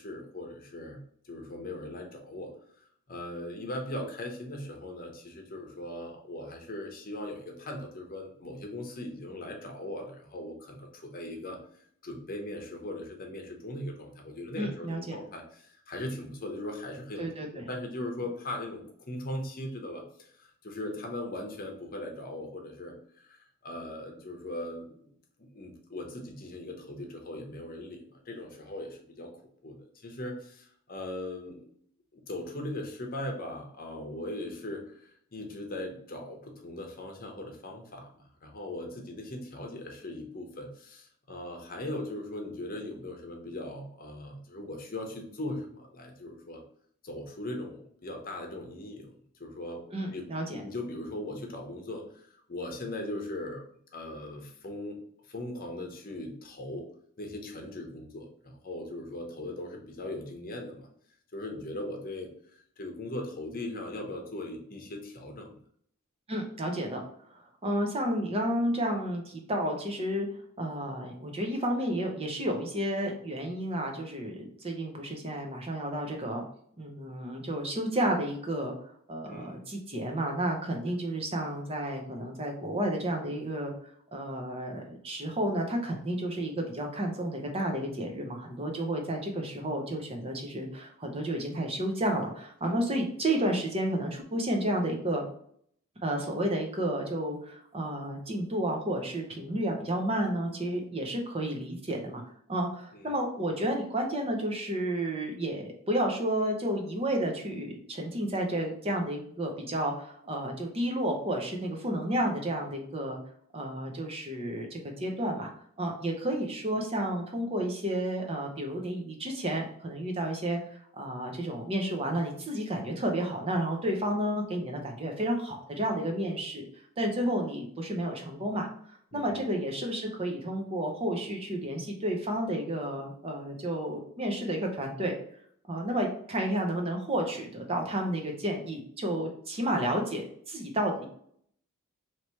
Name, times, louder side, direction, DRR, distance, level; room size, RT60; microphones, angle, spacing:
voice 1, 0.0-2.5 2.8-11.6 12.0-25.0 25.4-31.7 32.1-46.6 47.0-49.1 49.4-49.8 50.1-53.6 53.9-55.0 55.3-56.9 57.2-60.9 61.3-62.3 62.8-65.6 79.3-79.6 80.8-80.9 92.6-92.8 102.9-103.1 129.1-129.3, left 1 dB, 40° left, 2 dB, 0.8 m, -39 dB
voice 2, 14.6-15.1 17.2-17.7 49.9-50.6 66.3-67.0 67.3-70.3 70.6-76.4 76.8-78.7 79.1-95.3 96.0-102.2 102.5-113.2 113.5-115.5 115.8-126.7 127.0-135.1 135.7-141.1, right 1 dB, 25° right, 2 dB, 0.6 m, -31 dB
3.1 x 2.9 x 4.4 m, 0.63 s
head